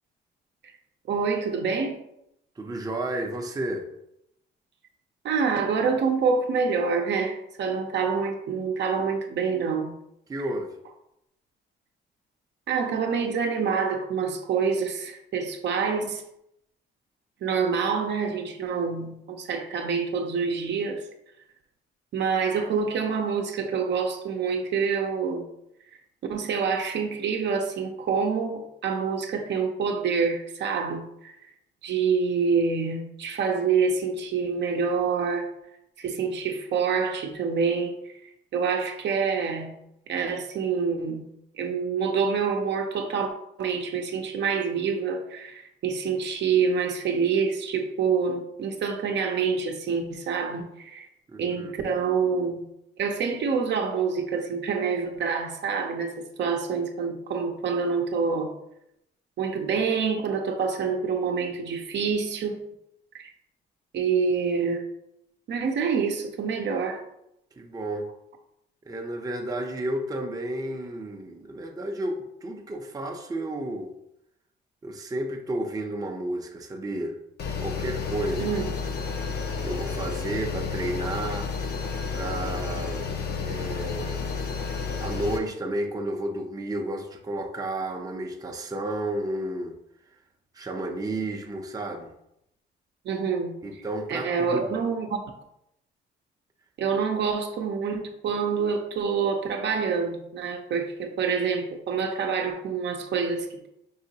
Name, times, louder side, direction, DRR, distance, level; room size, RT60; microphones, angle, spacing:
voice 1, 1.1-2.0 5.2-10.0 12.7-16.2 17.4-21.0 22.1-25.5 26.3-31.3 31.8-35.5 36.0-38.1 38.5-39.7 40.1-41.3 41.6-43.3 43.6-51.1 51.4-52.6 53.0-58.5 59.4-62.6 63.1-63.3 63.9-64.9 65.5-67.0 78.4-78.7 93.0-93.6 94.1-95.2 96.8-103.7, right 5 dB, 65° right, 4 dB, 0.6 m, -27 dB
voice 2, 2.6-3.9 10.3-10.7 51.3-51.7 67.6-68.1 68.9-73.9 74.8-77.2 77.6-78.5 79.6-81.5 82.1-83.1 83.4-84.4 84.9-89.8 90.5-92.1 93.6-94.8, right 1 dB, 20° right, 2 dB, 0.5 m, -32 dB
sound 1, 77.4-85.4, left 5 dB, 55° left, 0.6 m, -31 dB
5.4 x 2.8 x 2.8 m, 0.80 s
cardioid pair, 90°, 20 cm